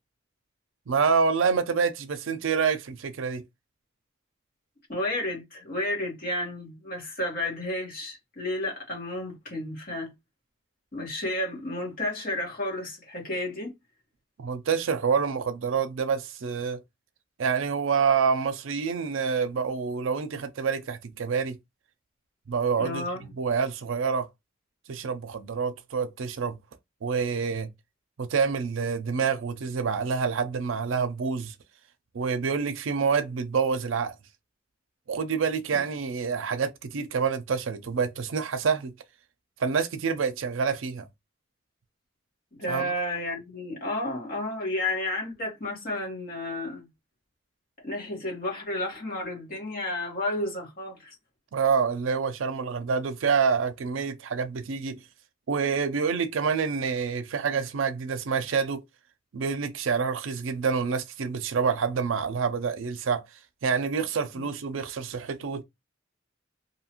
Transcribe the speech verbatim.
ما والله ما تابعتش، بس انت ايه رايك في الفكره دي؟ وارد وارد يعني، بس مبعدهاش ليه، لأ ممكن فعلا. مش هي منتشرة خالص الحكاية دي؟ منتشر حوار المخدرات ده، بس آه، يعني هو المصريين آه، بقوا، لو انت خدت بالك تحت الكباري بقوا يقعدوا اه. يجيبوا عيال صغيرة تشرب مخدرات وتقعد تشرب و... وتعمل دماغ وتذهب عقلها لحد ما عقلها تبوظ. وبيقول لك في مواد بتبوظ العقل. خدي بالك يعني حاجات كتير كمان انتشرت وبقت تصنيعها سهل، فالناس كتير بقت شغالة فيها. ده فاهم؟ يعني اه اه يعني عندك مثلا آه، ناحية البحر الأحمر الدنيا بايظة خالص. اه، اللي هو شرم والغردقة دول فيها كمية حاجات بتيجي. وبيقول لك كمان ان في حاجة اسمها جديدة اسمها شادو. بيقول لك سعرها رخيص جدا والناس كتير بتشربها لحد ما عقلها بدأ يلسع، يعني بيخسر فلوس وبيخسر صحته.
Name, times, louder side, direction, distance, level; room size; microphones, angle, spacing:
voice 1, 0.9-3.4 14.4-16.8 17.4-21.6 22.5-23.0 23.4-24.3 24.9-26.6 27.0-27.7 28.2-31.5 32.1-34.2 35.1-38.9 39.6-41.1 42.7-42.9 51.5-55.0 55.5-58.8 59.3-63.2 63.6-65.6, right 5 dB, 80° right, 0.4 m, -27 dB
voice 2, 4.9-10.1 10.9-13.7 22.8-23.3 35.7-35.8 42.5-46.9 47.8-51.1 64.3-64.5, left 1 dB, 45° left, 1.3 m, -32 dB
2.7 x 2.4 x 2.9 m
head